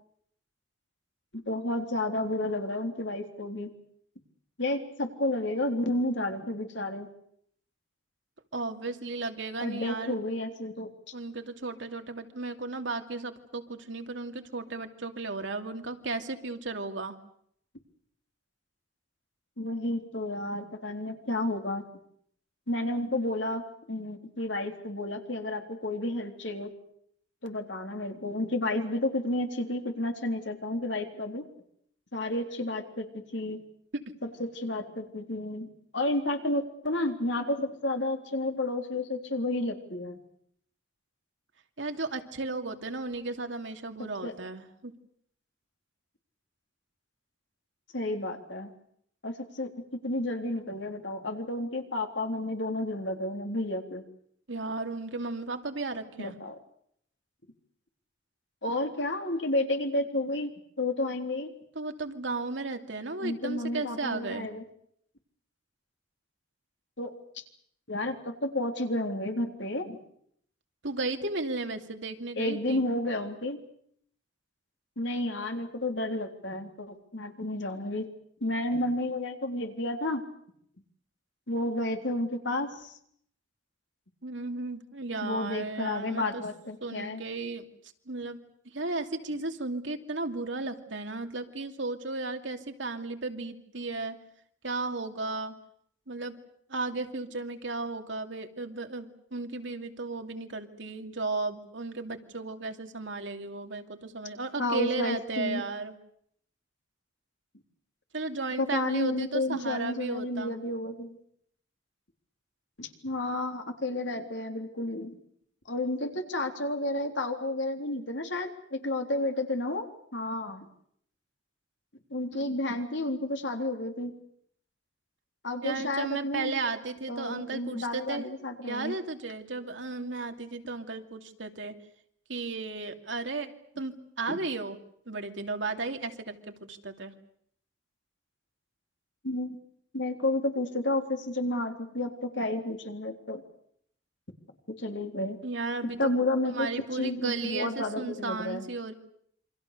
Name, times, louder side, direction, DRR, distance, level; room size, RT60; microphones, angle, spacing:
voice 1, 1.5-3.7 4.6-7.1 9.6-10.9 19.6-21.8 22.7-26.7 27.4-31.5 32.1-33.6 34.4-40.2 44.2-44.3 47.9-48.7 49.2-54.0 56.2-56.6 58.6-61.5 63.2-64.6 67.0-67.4 67.9-70.0 72.4-73.6 75.0-78.1 78.4-80.2 81.5-83.0 85.2-87.2 104.6-105.7 108.6-111.2 112.8-115.1 115.7-119.9 120.1-120.7 122.1-124.1 125.4-126.5 127.1-128.9 134.3-134.4 139.2-139.6 139.9-143.4 144.8-145.4 146.0-146.7 146.9-148.6, left 1 dB, 70° left, 5 dB, 3.7 m, -31 dB
voice 2, 8.5-10.2 11.1-17.2 33.9-34.0 41.8-44.9 54.5-56.4 61.7-64.5 70.8-72.8 84.2-86.4 86.8-87.7 88.1-94.2 94.6-95.5 96.1-96.4 96.7-105.9 108.1-110.6 122.4-122.5 125.6-128.3 128.6-131.7 132.3-134.8 135.1-137.1 145.4-146.2 146.5-148.9, right 3 dB, 80° right, 5 dB, 2.6 m, -35 dB
28.0 x 25.0 x 6.8 m, 0.68 s
head